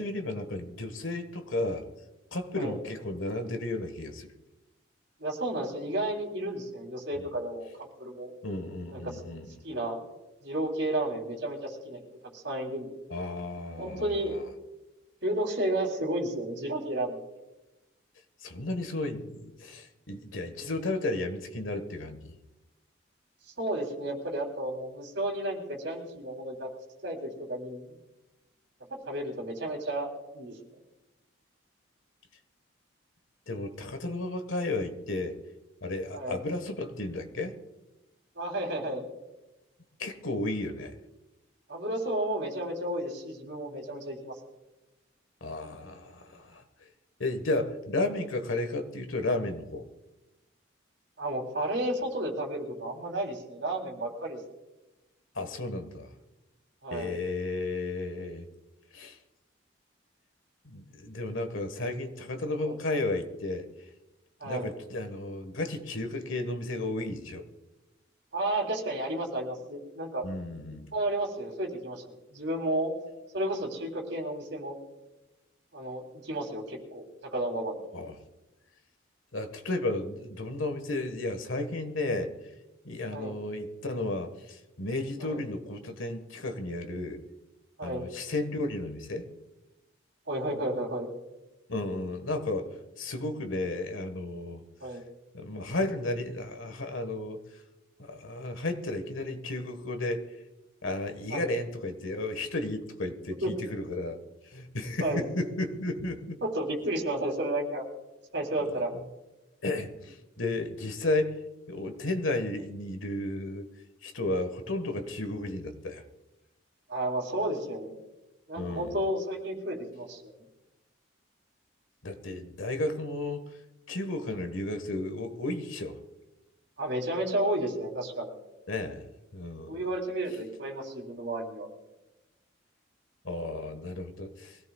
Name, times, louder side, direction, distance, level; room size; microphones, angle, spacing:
voice 1, 0.0-1.9 2.3-4.3 7.1-7.2 8.4-9.5 13.1-14.4 18.4-22.4 33.5-35.4 35.8-37.6 40.0-40.9 45.4-46.6 47.2-49.8 55.3-56.1 56.9-58.5 58.9-59.2 60.6-63.7 64.4-67.5 70.2-70.9 77.9-78.1 79.3-82.3 82.8-87.2 87.8-89.3 91.7-94.6 95.3-97.4 98.0-100.2 100.8-104.2 104.5-106.4 108.9-109.0 109.6-111.4 111.7-113.7 114.0-116.0 118.6-118.9 122.0-123.5 123.9-126.0 128.7-129.8 133.2-134.6, left 2 dB, 85° left, 1.5 m, -33 dB
voice 2, 5.2-7.7 8.0-8.3 8.9-9.2 9.6-10.0 10.4-12.0 12.3-13.0 13.8-14.3 15.2-17.2 23.6-26.7 27.0-28.0 29.1-30.5 36.1-36.4 38.3-39.0 41.7-44.3 51.2-54.4 56.8-57.1 62.6-62.8 64.4-64.7 68.3-70.2 70.9-72.9 73.3-74.8 75.7-77.8 83.1-83.3 85.2-85.4 87.8-88.0 90.3-91.1 94.8-95.0 101.3-101.5 103.4-103.5 105.0-105.2 106.4-107.8 108.3-108.9 116.9-118.0 118.5-120.3 126.8-128.3 129.7-131.7, right 1 dB, 65° right, 3.5 m, -32 dB
23.0 x 16.5 x 2.4 m
head